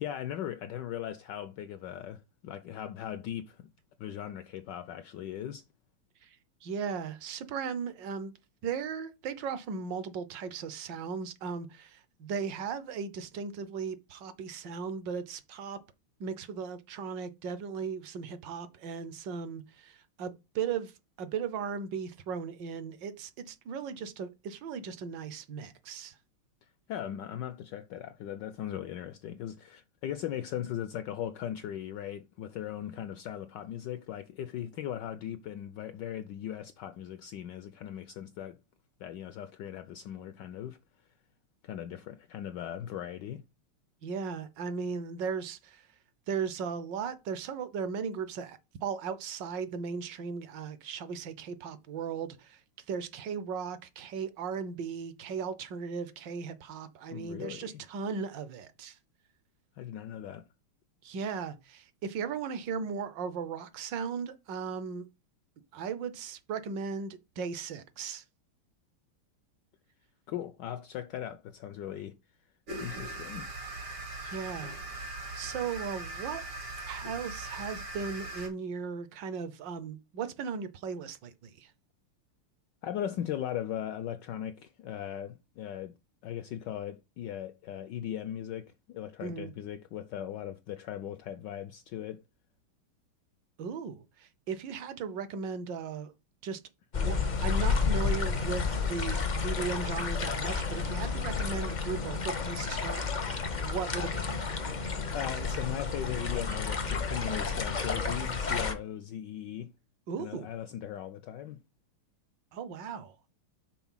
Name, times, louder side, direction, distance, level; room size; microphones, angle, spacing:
voice 1, 0.0-3.7 4.0-5.6 26.6-38.6 39.0-40.8 41.6-43.4 57.1-57.8 59.8-60.4 70.3-72.1 72.8-73.5 82.8-85.9 86.2-92.2 105.1-109.7 110.2-111.6, left 10 dB, 75° left, 1.0 m, -38 dB
voice 2, 6.6-8.3 8.6-15.8 16.2-20.9 21.2-26.2 44.0-45.9 46.3-52.6 52.9-59.0 61.0-65.1 65.7-68.2 74.2-76.4 76.9-81.7 89.2-89.5 93.6-96.1 96.4-96.6 96.9-103.0 103.6-104.3 110.1-110.5 112.5-113.1, right 6 dB, 65° right, 1.3 m, -37 dB
sound 1, 72.7-78.5, right 2 dB, 80° right, 3.4 m, -40 dB
sound 2, 96.9-108.7, left 5 dB, 50° left, 0.5 m, -31 dB
5.9 x 4.2 x 5.6 m
omnidirectional pair, 2.4 m